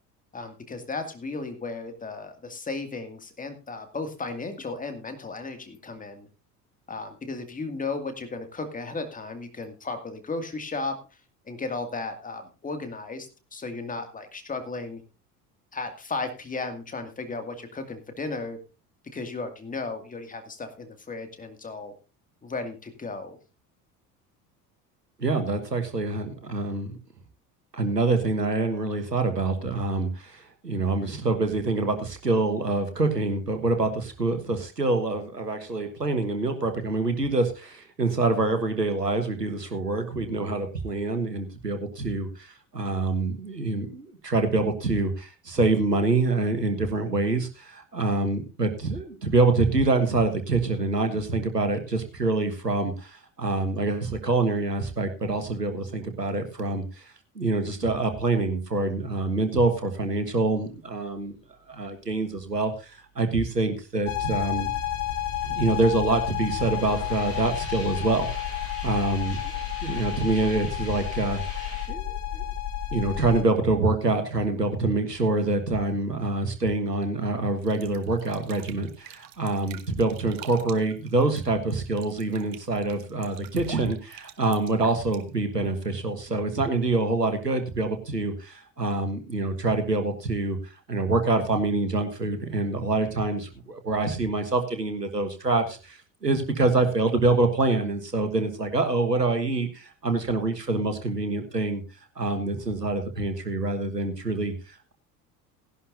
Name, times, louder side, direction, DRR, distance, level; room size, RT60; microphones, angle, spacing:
voice 1, 0.3-6.3 6.9-11.0 11.5-15.0 15.7-18.6 19.1-21.9 22.4-23.4, left 3 dB, 15° left, 7 dB, 2.2 m, -35 dB
voice 2, 25.2-27.0 27.7-57.0 57.3-61.3 61.7-64.7 65.4-69.4 69.8-72.4 72.9-90.6 90.9-101.8 102.2-104.9, right 2 dB, 90° right, 8 dB, 1.5 m, -26 dB
sound 1, 64.1-73.4, left 10 dB, 45° left, 2.5 m, -31 dB
sound 2, 64.7-71.9, left 1 dB, 80° left, 5.5 m, -43 dB
sound 3, 77.6-85.8, right 12 dB, 45° right, 1.5 m, -46 dB
17.5 x 11.5 x 2.6 m, 0.31 s
figure-of-eight pair, 65°, 47 cm